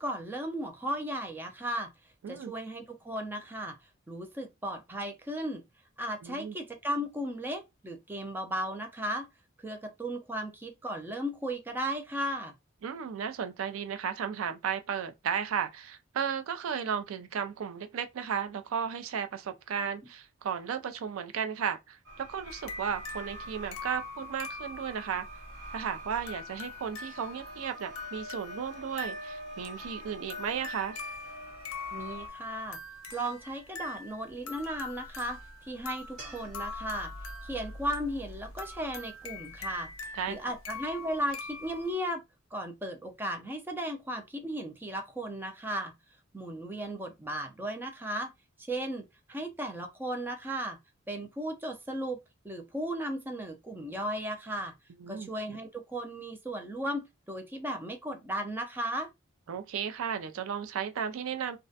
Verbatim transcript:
ก่อนเริ่มหัวข้อใหญ่อะค่ะจะช่วยอืมให้ทุกคนนะคะรู้สึกปลอดภัยขึ้นอาจใช้อืมกิจกรรมกลุ่มเล็กหรือเกมเบาๆนะคะเพื่อกระตุ้นความคิดก่อนเริ่มคุยก็ได้ค่ะ อืมน่าสนใจดีนะคะทำถามปลายเปิดได้ค่ะเออก็เคยลองกิจกรรมกลุ่มเล็กๆนะคะแล้วก็ให้แชร์ประสบการณ์ก่อนเริ่มประชุมเหมือนกันค่ะแล้วก็รู้สึกว่าคนในทีมแบบกล้าพูดมากขึ้นด้วยนะคะถ้าหากว่าอยากจะให้คนที่เขาเงียบๆเนี่ยมีส่วนร่วมด้วยมีวิธีอื่นอีกไหมอะคะมีค่ะลองใช้กระดาษโน้ตลิสต์แนะนำนะคะที่ให้ทุกคนนะคะเขียนความเห็นแล้วก็แชร์ในกลุ่มค่ะหรืออาจได้จะให้เวลาคิดเงียบๆก่อนเปิดโอกาสให้แสดงความคิดเห็นทีละคนนะคะหมุนเวียนบทบาทด้วยนะคะเช่นให้แต่ละคนนะคะเป็นผู้จดสรุปหรือผู้นำเสนอกลุ่มย่อยอะค่ะอืก็ช่วยให้ม ทุกคนมีส่วนร่วมโดยที่แบบไม่กดดันนะคะ โอเคค่ะเดี๋ยวจะลองใช้ตามที่แนะน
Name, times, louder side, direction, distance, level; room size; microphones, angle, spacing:
voice 1, 0.0-1.9 2.3-3.8 4.1-5.6 6.0-9.3 9.6-12.5 31.9-32.8 33.1-37.1 37.4-39.9 40.3-42.2 42.5-45.9 46.3-48.3 48.7-50.8 51.1-54.7 55.1-59.1, right 1 dB, 10° right, 0.4 m, -35 dB
voice 2, 6.2-6.6 12.8-25.3 25.7-31.0 40.1-40.4 55.0-55.3 59.5-61.6, right 7 dB, 85° right, 0.4 m, -34 dB
sound 1, 22.0-32.3, right 1 dB, 70° right, 1.1 m, -46 dB
Music Box, 22.5-41.9, left 3 dB, 80° left, 0.5 m, -43 dB
sound 2, 36.2-39.4 42.7-42.8, right 2 dB, 40° right, 1.2 m, -53 dB
2.3 x 2.1 x 2.6 m
head